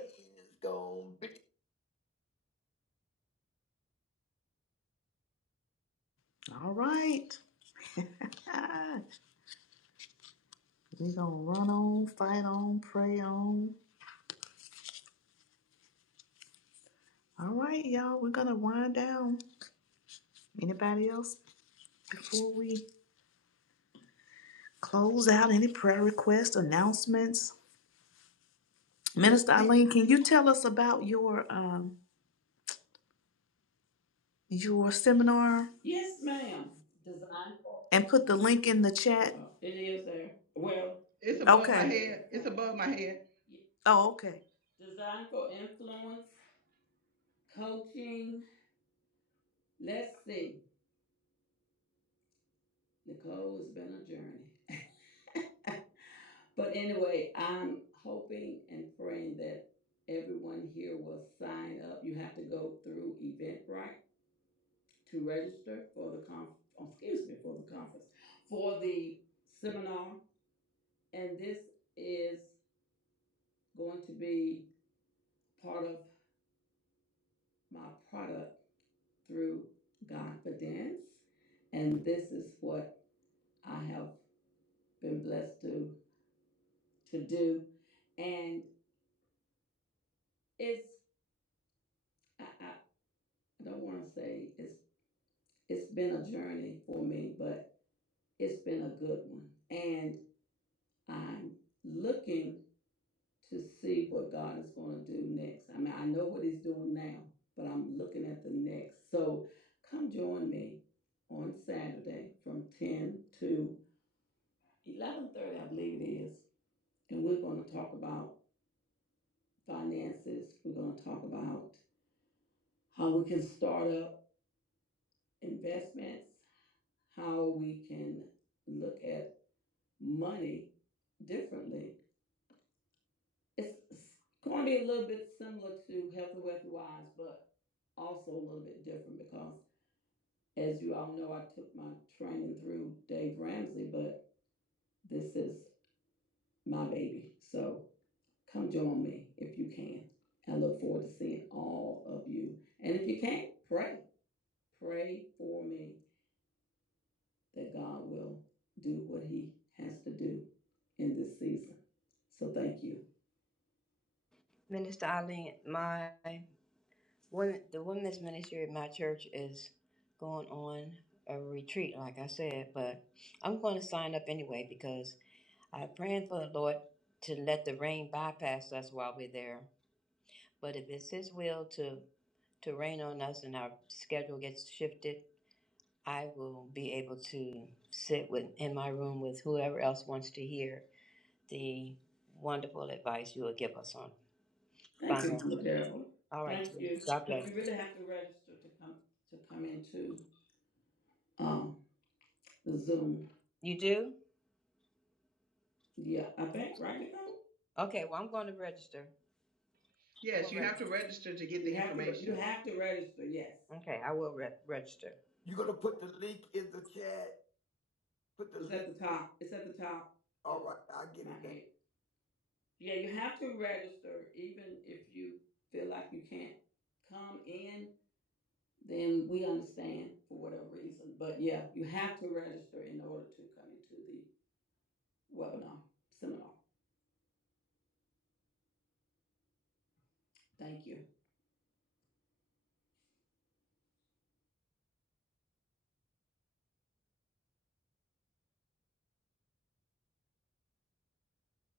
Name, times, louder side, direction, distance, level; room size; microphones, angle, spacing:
voice 1, 0.6-1.3 29.3-29.7 215.4-217.3 218.4-218.8 220.4-221.5, left 2 dB, 30° left, 1.4 m, -41 dB
voice 2, 6.5-7.4 7.8-9.0 11.0-13.7 14.1-14.2 17.4-19.4 20.5-21.3 22.1-22.8 24.8-27.5 29.1-31.9 32.7-32.8 34.5-35.7 37.9-39.3 41.5-41.9 43.9-44.4, left 4 dB, 90° left, 0.6 m, -28 dB
voice 3, 35.8-36.8 37.0-37.8 39.2-41.0 41.3-42.0 42.3-42.4 44.8-46.5 47.5-48.6 49.8-50.6 53.1-59.6 60.1-63.9 65.1-66.5 66.7-67.9 68.1-69.2 69.5-70.2 71.1-71.6 72.0-72.4 73.7-74.6 75.6-76.0 77.7-78.5 79.3-79.6 80.1-81.0 81.7-82.8 83.6-84.1 85.0-85.9 87.1-87.6 88.2-88.7 90.6-90.8 92.4-92.7 93.6-94.7 95.7-97.6 98.4-100.2 101.1-101.5 101.8-102.6 103.4-107.3 107.6-108.8 109.1-110.7 111.3-113.8 114.8-116.3 117.1-118.3 119.7-121.6 122.9-124.1 125.4-126.2 127.1-128.3 128.7-129.2 130.0-130.6 131.3-131.9 133.6-134.0 134.4-137.4 138.0-139.5 140.6-144.1 145.0-145.6 146.7-147.8 148.5-150.0 150.5-154.0 154.8-156.0 157.6-158.4 158.8-159.5 159.7-160.4 161.0-161.7 162.3-163.0 195.0-196.1 196.5-197.0 197.4-198.9 199.3-200.2 201.4-201.7 202.6-203.3 206.0-207.4 211.6-213.5 218.6-220.0 220.5-220.6 221.2-221.6 222.8-225.4 225.7-226.5 227.1-227.9 228.8-234.2 235.3-235.8 236.2-236.5 240.6-241.0, equal, 50° left, 2.0 m, -39 dB
voice 4, 41.2-43.2 210.2-212.4, right 3 dB, 50° right, 2.0 m, -36 dB
voice 5, 164.7-166.4 167.3-169.7 170.2-171.0 171.3-175.4 175.7-176.8 177.2-179.7 180.3-182.0 182.6-185.2 186.0-191.1 191.5-191.9 192.3-194.1 195.1-195.4 196.3-197.5 203.6-204.1 206.5-206.6 207.8-209.1 210.2-210.7 213.7-215.1, equal, 5° left, 0.9 m, -40 dB
13.0 x 11.5 x 2.6 m
head